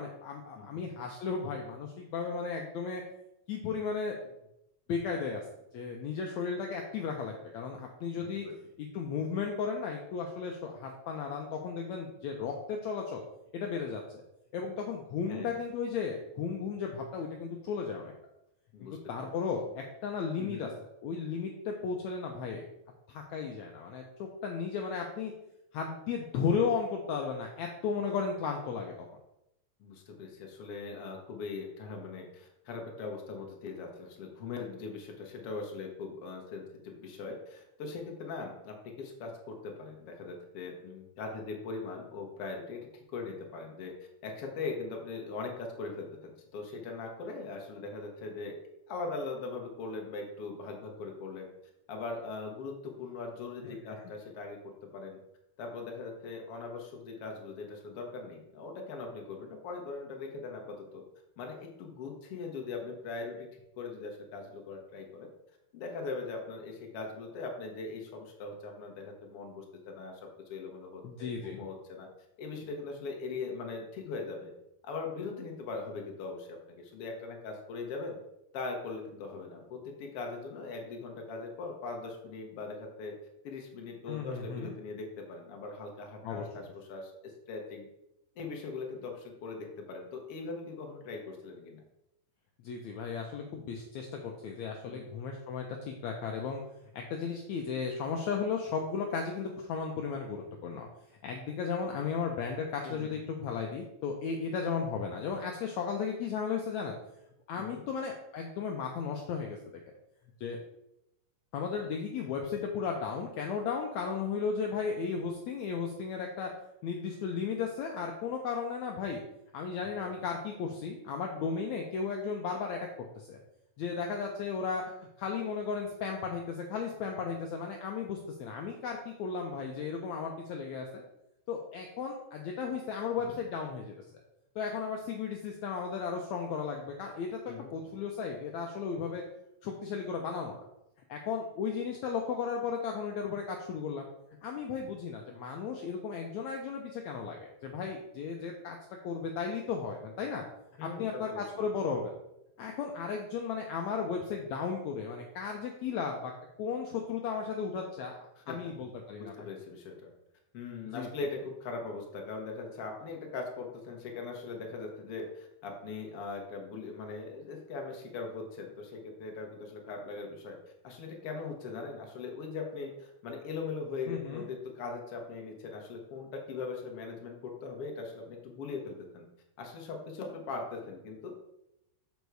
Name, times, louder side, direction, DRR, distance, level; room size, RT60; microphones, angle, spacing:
voice 1, 0.0-3.0 3.5-4.2 4.9-5.4 5.7-8.5 8.8-13.2 13.5-14.2 14.5-18.1 18.8-20.7 21.0-22.6 23.1-25.3 25.7-28.9 53.6-54.0 71.0-71.6 84.1-84.7 86.2-86.4 92.6-96.6 96.9-100.9 101.2-106.9 107.5-109.6 110.4-110.6 111.5-116.5 116.8-119.2 119.5-122.9 123.2-123.4 123.8-124.8 125.2-131.0 131.5-133.9 134.5-137.4 137.7-139.2 139.6-140.6 141.1-144.0 144.4-148.8 149.0-150.4 151.0-152.1 152.6-156.3 156.6-158.2 158.5-159.5 160.9-161.1 174.1-174.5, left 5 dB, 90° left, 1 dB, 1.6 m, -35 dB
voice 2, 8.2-8.5 15.3-15.6 18.7-19.0 20.4-20.8 29.8-43.9 44.2-48.5 48.9-51.5 51.9-55.2 55.6-61.0 61.4-63.5 63.8-65.3 65.7-72.1 72.4-74.5 74.8-78.2 78.5-83.1 83.4-87.9 88.3-91.8 94.8-95.1 102.8-103.2 107.6-107.8 133.3-133.4 137.5-137.7 150.8-151.4 158.4-158.6 159.2-160.1 160.5-170.6 170.8-179.2 179.6-181.3, left 4 dB, 70° left, 2 dB, 1.4 m, -40 dB
6.8 x 5.3 x 4.7 m, 0.84 s
omnidirectional pair, 4.2 m